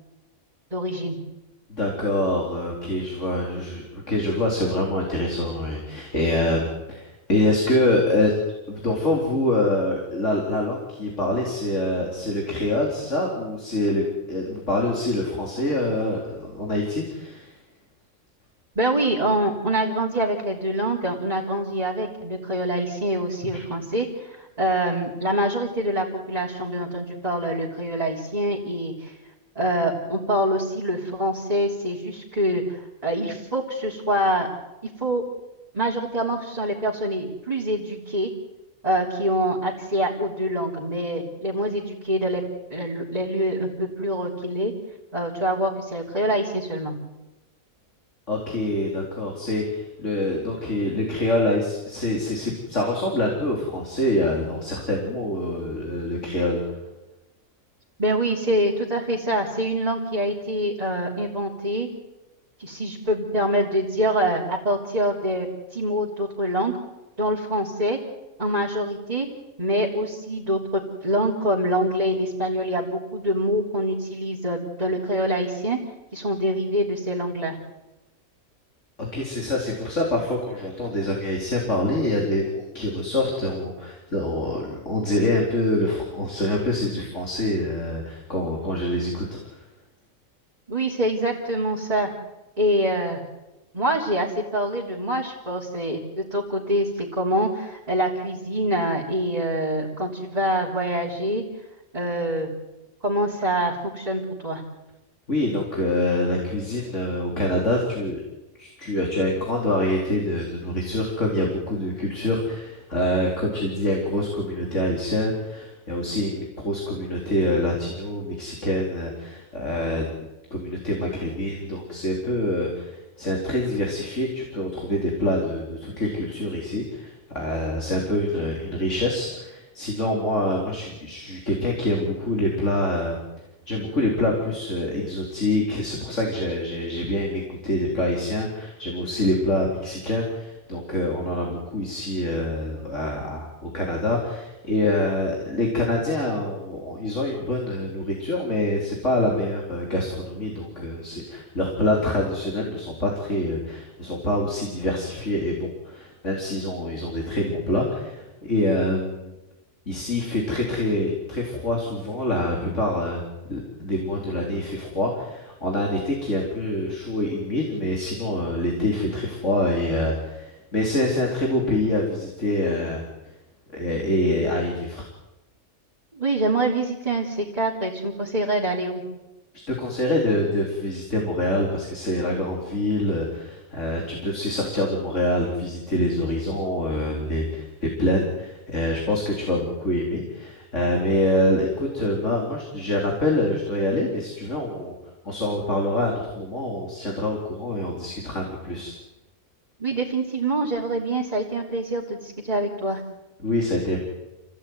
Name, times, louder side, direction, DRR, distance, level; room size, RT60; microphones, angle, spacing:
voice 1, 0.7-1.1 18.7-29.1 29.5-34.5 35.0-35.2 35.7-38.3 38.8-42.4 42.7-44.7 45.1-46.9 58.0-61.9 62.6-66.8 67.2-68.0 68.4-69.3 69.6-75.8 76.1-77.6 90.7-92.1 92.6-93.2 93.7-101.4 101.9-102.5 103.0-104.6 176.1-179.0 199.8-203.0, right 1 dB, 25° right, -4 dB, 3.4 m, -25 dB
voice 2, 1.7-8.3 8.7-14.0 14.3-17.5 48.3-56.6 79.0-89.6 105.3-108.2 108.6-133.2 133.7-159.3 159.9-173.0 173.7-175.1 179.7-194.9 195.2-198.9 203.4-204.0, left 1 dB, 60° left, -1 dB, 4.6 m, -25 dB
29.0 x 17.5 x 9.6 m, 1.0 s
omnidirectional pair, 1.4 m